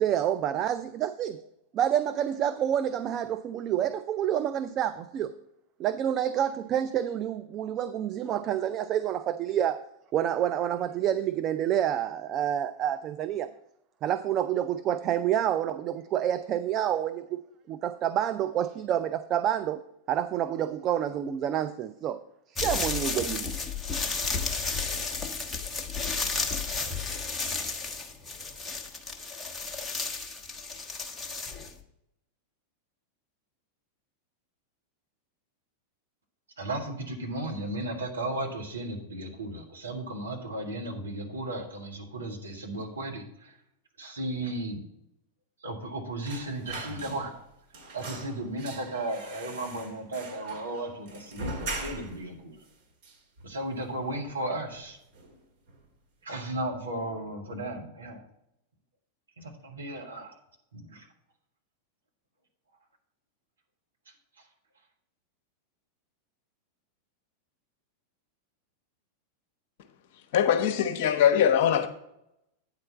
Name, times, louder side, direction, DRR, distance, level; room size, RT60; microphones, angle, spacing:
voice 1, 0.0-1.4 1.7-5.3 5.8-9.9 10.1-13.5 14.0-17.4 17.7-19.8 20.1-22.2 22.5-23.5, right 10 dB, 35° right, 11 dB, 0.3 m, -28 dB
sound 1, 22.6-31.7, left 4 dB, 15° left, 0.9 m, -32 dB
voice 2, 36.6-43.5 44.0-44.8 45.6-47.4 47.9-52.6 53.4-55.0 56.2-58.3 59.4-60.4 60.7-61.1, right 1 dB, 75° right, 0 dB, 1.5 m, -35 dB
sound 2, 46.2-47.5 47.7-52.3 52.6-52.7 53.0-53.8 54.2-54.4 54.7-55.4 55.7-55.9, right 2 dB, 50° right, 1.9 m, -41 dB
voice 3, 70.3-71.9, left 9 dB, 50° left, 9 dB, 0.8 m, -22 dB
8.8 x 4.3 x 6.9 m, 0.81 s
figure-of-eight pair, 90°, 0 cm